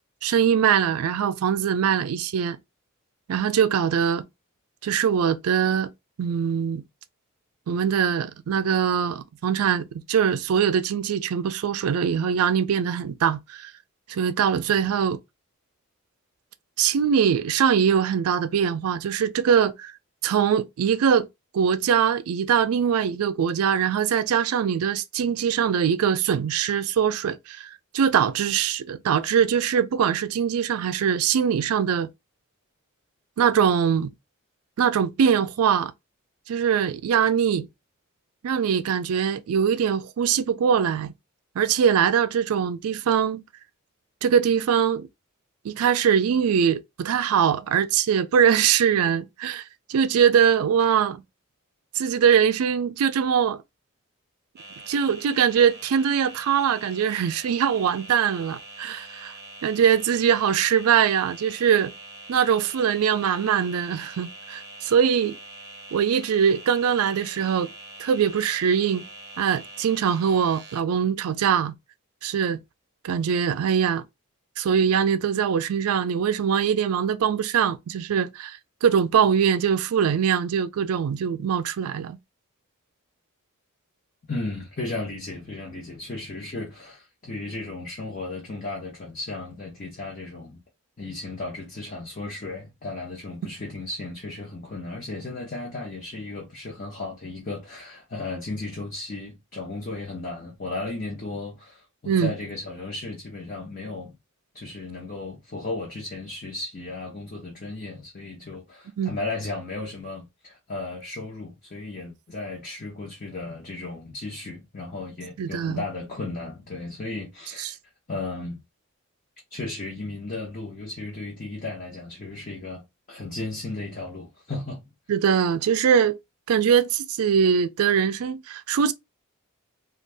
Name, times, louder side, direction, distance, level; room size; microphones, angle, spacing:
voice 1, 0.2-2.6 3.3-4.2 4.8-5.9 6.2-6.8 7.7-13.7 14.1-15.2 16.8-19.9 20.2-21.3 21.5-32.1 33.4-34.1 34.8-35.9 36.5-37.7 38.4-41.1 41.6-43.4 44.2-45.1 45.6-51.2 52.0-53.6 54.9-59.3 59.6-61.9 62.3-65.4 65.9-67.7 68.0-69.1 69.4-71.7 72.2-72.6 73.0-74.0 74.6-82.2 102.1-102.3 109.0-109.1 115.4-115.8 117.6-117.7 125.1-126.2 126.5-128.9, right 7 dB, 80° right, 0.4 m, -22 dB
sound 1, 54.6-70.8, right 2 dB, 50° right, 0.7 m, -44 dB
voice 2, 84.3-90.6 91.0-104.2 104.5-117.8 118.1-118.6 119.5-124.9, left 2 dB, 40° left, 0.7 m, -35 dB
2.6 x 2.2 x 3.3 m
head